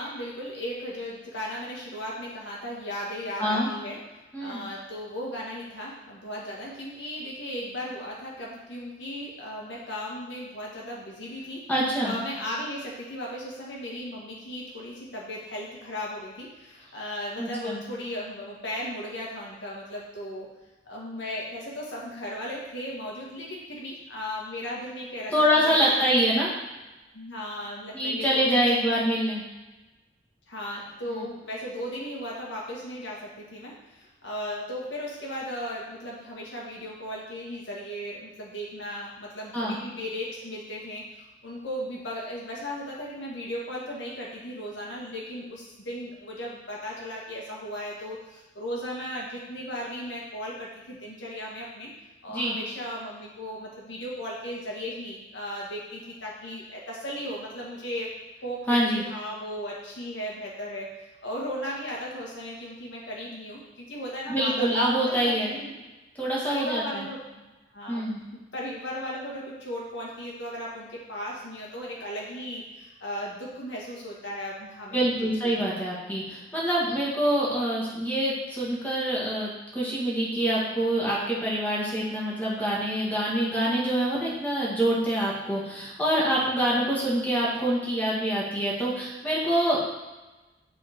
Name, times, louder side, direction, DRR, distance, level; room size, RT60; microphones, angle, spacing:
voice 1, 0.0-4.0 4.4-11.7 12.0-20.5 20.9-25.9 27.1-28.9 30.5-41.1 41.4-51.9 52.2-58.1 58.4-65.7 66.5-67.4 67.7-68.0 68.3-75.1, equal, 85° left, -4 dB, 1.8 m, -36 dB
voice 2, 11.7-12.2 17.4-17.8 25.3-26.5 27.9-29.4 31.1-31.3 39.5-39.8 52.3-52.6 58.7-59.0 64.3-65.5 66.2-67.1 67.9-68.2 74.9-89.8, equal, 10° left, -6 dB, 1.8 m, -25 dB
7.7 x 4.2 x 3.7 m, 1.1 s
head